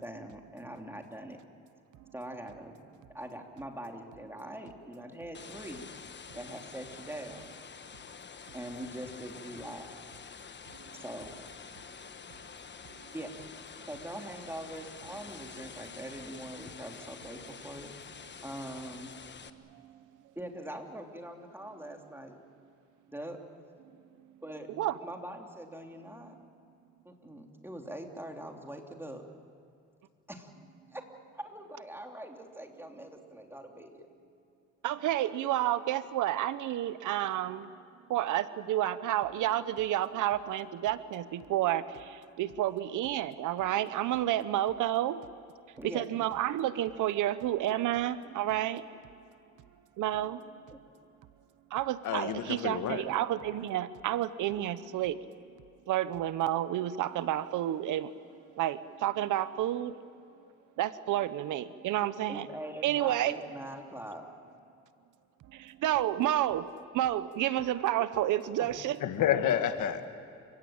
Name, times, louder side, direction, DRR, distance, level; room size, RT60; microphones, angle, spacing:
voice 1, 0.0-1.4 2.1-2.8 3.1-5.9 6.3-7.5 8.5-9.9 11.0-11.3 13.1-13.3 13.9-17.9 18.4-19.1 20.3-22.4 23.1-23.4 24.4-24.7 25.0-26.3 27.0-29.2 30.3-30.5 30.9-31.0 31.3-34.1 45.8-46.1 50.7-50.8 62.3-64.3 68.6-68.7, right 1 dB, 10° right, 3 dB, 3.1 m, -43 dB
sound 1, 5.3-19.5, left 6 dB, 35° left, 1.3 m, -48 dB
voice 2, 34.8-37.7 38.1-41.8 42.4-45.2 45.9-48.8 50.0-50.4 51.7-55.2 55.9-58.1 58.6-59.9 60.8-62.4 62.8-63.4 65.8-66.7 66.9-69.0, right 13 dB, 85° right, 14 dB, 1.0 m, -30 dB
voice 3, 52.0-53.1 69.0-70.1, left 10 dB, 80° left, 9 dB, 1.6 m, -29 dB
29.0 x 17.0 x 8.9 m, 2.6 s
cardioid pair, 90°, 30 cm